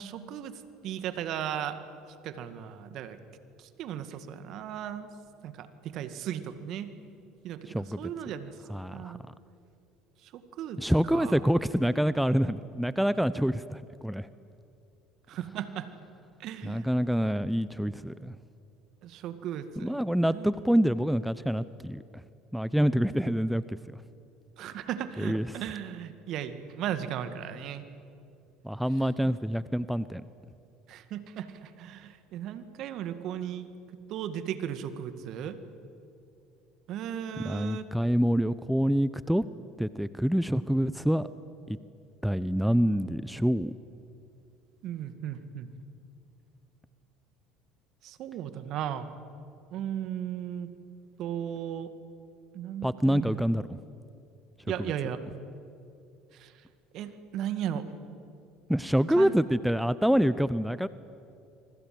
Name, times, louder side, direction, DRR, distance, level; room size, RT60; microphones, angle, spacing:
voice 1, 0.0-1.8 2.2-3.2 3.6-5.1 5.4-6.9 7.4-8.6 8.9-9.2 10.2-11.4 15.3-15.9 16.4-16.9 19.0-20.0 20.2-20.6 24.6-27.9 29.2-29.3 30.9-33.7 34.1-35.6 36.9-37.9 44.8-45.7 48.0-49.1 49.7-50.7 51.2-51.9 52.5-53.4 54.7-55.2 56.3-56.5 56.9-57.9 59.1-59.4, right 10 dB, 55° right, 11 dB, 1.9 m, -36 dB
voice 2, 7.7-8.1 8.7-9.1 10.8-14.3 16.6-18.3 19.8-22.0 22.5-23.8 25.2-25.5 28.6-30.2 37.4-39.4 39.8-41.3 41.7-41.8 42.2-43.7 52.8-53.8 54.8-54.9 58.7-60.9, equal, ahead, 16 dB, 0.7 m, -26 dB
26.0 x 24.5 x 7.8 m, 2.6 s
hypercardioid pair, 70°, 0 cm